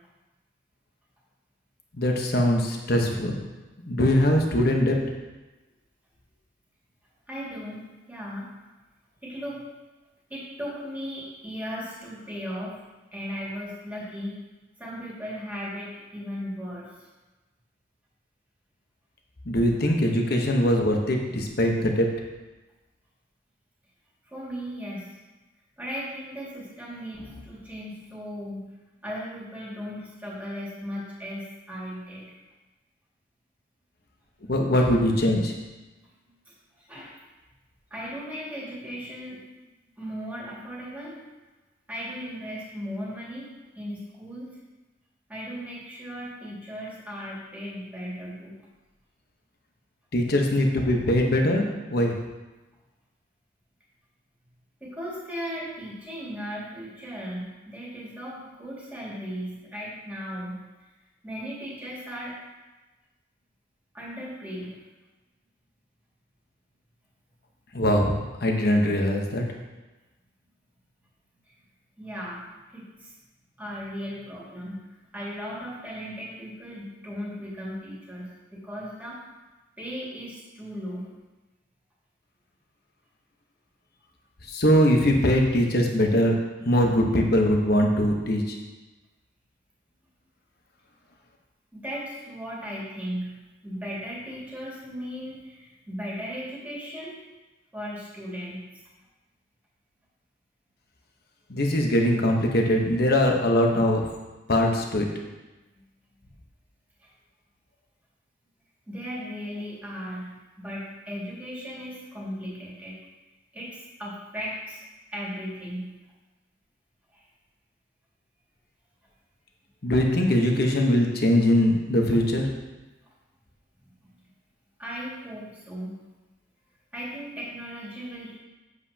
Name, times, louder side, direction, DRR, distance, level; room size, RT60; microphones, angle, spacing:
voice 1, 2.0-3.4 3.9-5.0 19.5-22.1 34.5-35.5 50.1-52.1 67.7-68.1 68.4-69.5 84.5-86.3 86.6-88.6 101.5-104.0 104.5-105.1 119.8-122.5, left 1 dB, 55° left, 2 dB, 1.0 m, -22 dB
voice 2, 7.3-8.5 9.2-9.6 10.3-12.8 13.1-14.4 14.8-17.1 24.2-25.2 25.8-28.6 29.0-32.3 35.9-36.5 36.8-37.2 37.9-39.4 40.0-41.2 41.9-44.6 45.3-48.6 54.8-60.6 61.2-62.4 63.9-64.8 72.0-72.4 72.7-73.1 73.6-74.8 75.1-79.2 79.8-81.1 91.7-93.4 93.6-97.1 97.7-98.7 105.7-105.8 107.0-107.1 108.9-113.0 113.5-114.8 115.1-115.9 117.1-117.2 124.8-126.0 126.9-128.4, equal, 10° right, -6 dB, 2.1 m, -37 dB
8.0 x 7.4 x 2.8 m, 1.1 s
head